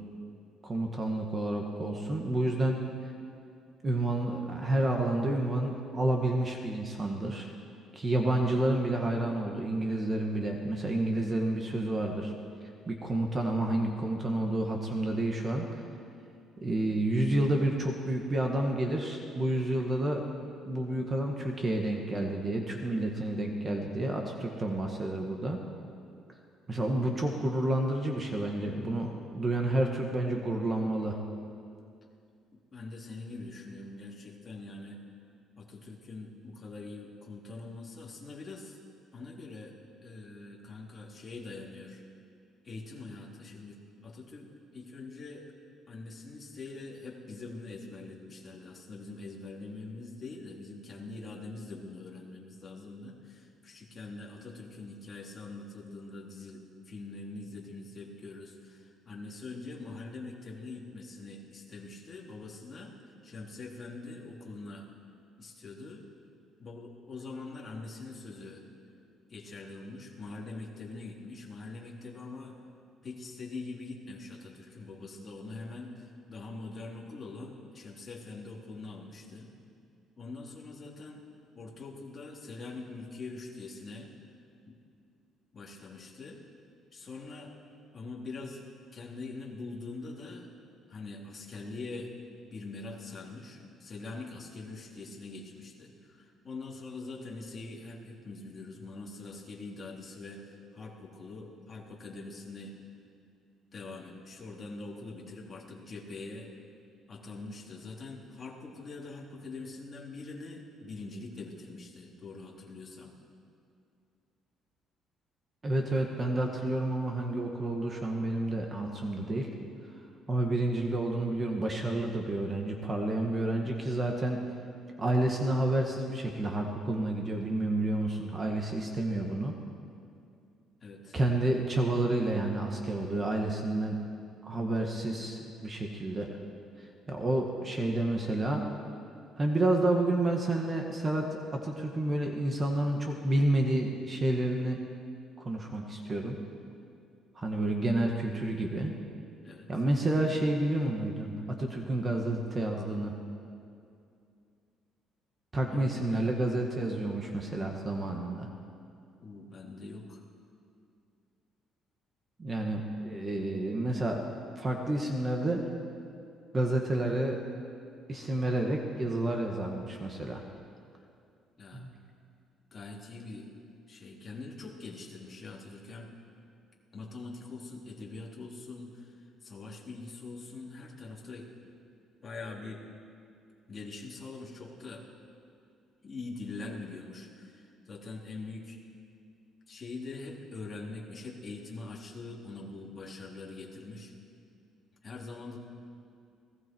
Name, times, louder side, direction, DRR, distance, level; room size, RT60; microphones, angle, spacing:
voice 1, 0.6-3.1 3.8-7.5 7.9-12.3 12.8-15.8 16.6-20.2 20.6-25.6 26.7-31.2 115.6-119.5 120.3-124.4 125.0-129.5 131.1-134.0 134.4-136.3 137.1-138.6 139.4-144.8 145.4-146.4 147.3-148.9 149.7-153.1 155.5-158.5 162.4-164.2 164.5-165.6 166.5-167.4 168.1-170.4 171.7-171.9, right 1 dB, 20° right, 2 dB, 1.7 m, -30 dB
voice 2, 32.5-35.0 35.6-38.8 39.1-42.0 42.6-44.5 44.7-45.5 45.9-62.9 63.2-64.9 65.4-66.0 66.6-68.6 69.3-72.5 73.0-79.5 80.2-81.2 81.5-84.1 84.6-84.8 85.5-86.4 86.9-87.5 87.9-88.6 88.9-90.5 90.9-92.1 92.5-102.7 103.7-106.5 107.1-113.1 130.8-131.2 149.4-149.7 155.6-156.3 159.2-160.2 171.6-171.9 172.7-173.5 173.9-176.1 176.9-181.5 182.2-182.9 183.7-185.1 186.0-188.8 189.7-194.1 195.0-195.6, left 3 dB, 25° left, -3 dB, 3.4 m, -43 dB
30.0 x 19.5 x 4.6 m, 2.4 s
cardioid pair, 150°, 0 cm